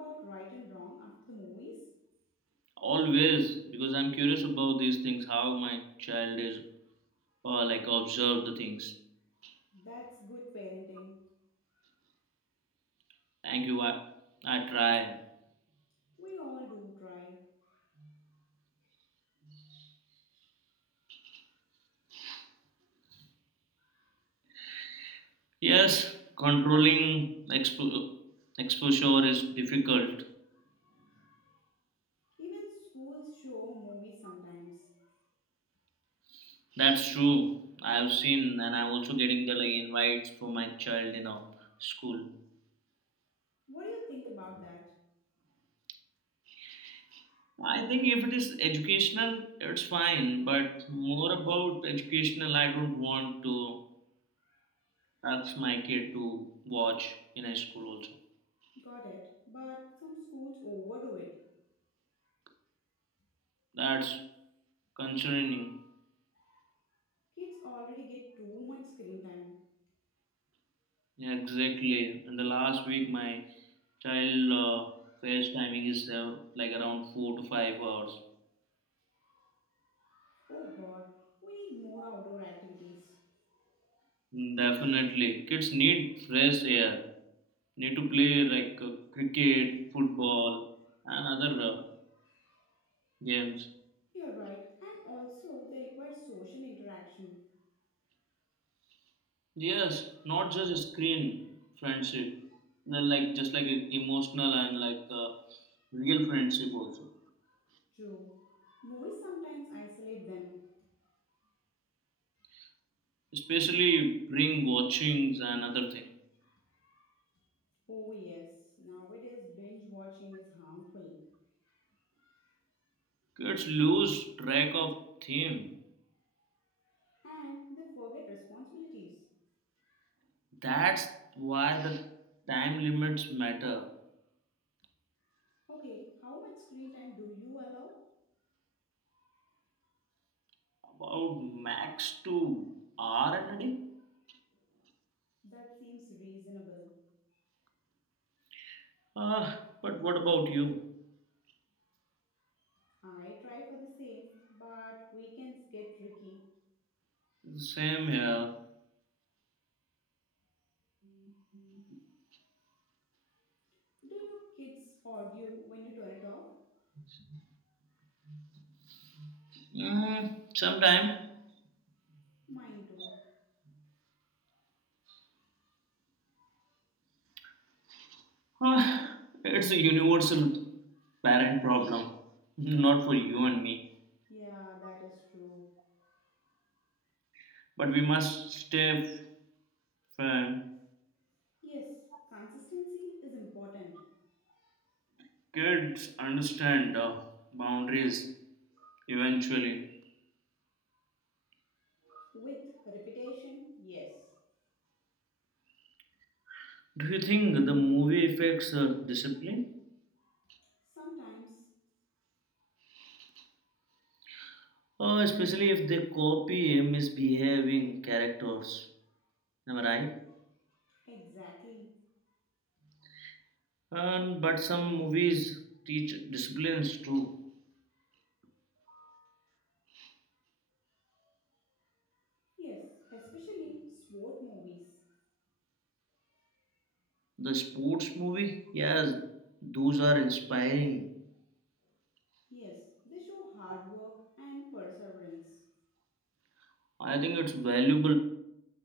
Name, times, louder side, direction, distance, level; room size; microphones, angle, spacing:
voice 1, 0.0-1.9 9.7-11.2 16.2-17.8 23.9-24.1 30.8-31.6 32.4-35.1 43.7-44.9 47.2-47.5 51.1-51.2 54.5-54.6 58.8-61.4 66.4-66.6 67.3-69.6 71.3-71.6 79.2-79.5 80.0-83.2 83.6-83.7 91.4-91.5 92.2-92.7 94.1-97.4 105.4-105.8 107.5-107.6 107.9-110.7 116.4-117.1 117.9-121.2 122.2-122.5 127.0-129.3 129.9-130.0 135.7-138.0 139.1-139.2 144.3-144.4 145.4-147.0 153.0-156.5 164.0-166.6 169.5-169.6 172.5-173.3 176.4-176.5 184.3-185.7 186.0-186.2 191.6-194.1 194.5-194.7 202.3-204.3 210.9-211.7 220.9-221.9 231.2-231.3 232.6-234.9 242.5-245.6, left 2 dB, 65° left, 1.0 m, -46 dB
voice 2, 2.8-6.6 7.4-8.9 9.4-9.5 13.4-14.0 14.4-15.2 21.1-21.2 22.1-22.4 24.5-25.2 25.6-28.1 28.6-30.2 36.3-41.4 41.8-42.3 46.6-47.2 47.6-53.8 55.2-58.1 63.7-64.2 65.0-65.8 71.2-73.4 74.0-74.9 75.2-78.2 84.3-87.0 87.8-90.6 91.0-91.8 93.2-93.7 99.6-101.4 101.8-102.4 102.9-105.6 105.9-107.0 112.5-112.7 113.3-116.1 123.4-125.8 130.6-132.1 132.5-133.9 141.0-143.8 148.5-148.8 149.2-150.8 157.4-158.5 161.1-161.3 161.5-161.8 168.3-168.4 169.2-171.3 173.0-173.2 177.4-177.5 177.9-178.2 178.6-179.2 179.4-180.6 181.2-182.1 182.6-183.8 187.8-189.2 190.2-190.6 195.5-197.2 197.5-198.3 199.1-199.8 202.1-202.2 206.5-209.7 213.0-213.2 214.3-214.6 215.0-218.9 219.7-220.2 223.1-223.3 223.9-225.6 225.9-227.4 228.9-229.2 229.9-230.1 237.4-239.2 239.6-241.1 243.7-243.8 247.0-248.1, right 3 dB, 75° right, 0.7 m, -30 dB
7.4 x 6.9 x 2.4 m
head